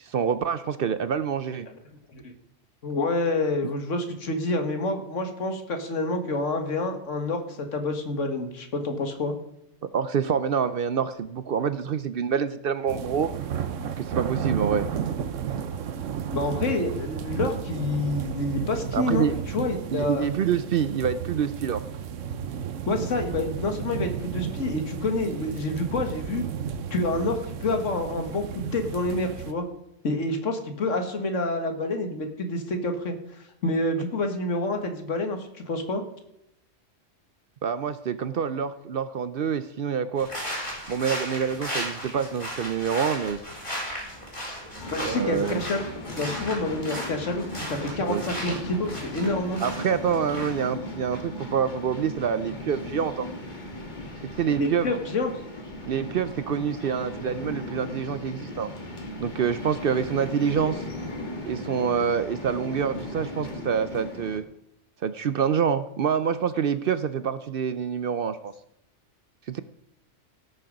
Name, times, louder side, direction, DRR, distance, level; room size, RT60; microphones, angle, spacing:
voice 1, 0.0-1.7 9.9-13.3 14.0-14.9 18.9-19.3 19.9-21.9 37.6-40.3 40.9-43.4 45.0-45.6 47.8-48.6 49.6-53.3 54.3-55.0 55.8-58.7 59.2-60.9 61.5-64.4 65.0-68.5 69.5-69.6, right 7 dB, 60° right, 13 dB, 0.7 m, -26 dB
voice 2, 2.8-9.4 16.3-19.3 19.5-20.3 22.9-26.4 26.9-29.7 30.0-36.0 44.9-45.8 46.2-49.6 54.6-55.3, left 2 dB, 80° left, 6 dB, 1.8 m, -28 dB
Rainy Afternoon with a little thunderstorm, 12.9-29.5, right 8 dB, 85° right, 1.2 m, -33 dB
sound 1, 40.2-50.7, equal, 25° left, 4.3 m, -36 dB
sound 2, 44.8-64.4, left 1 dB, 40° left, 1.7 m, -37 dB
17.5 x 6.6 x 5.2 m, 0.79 s
omnidirectional pair, 1.3 m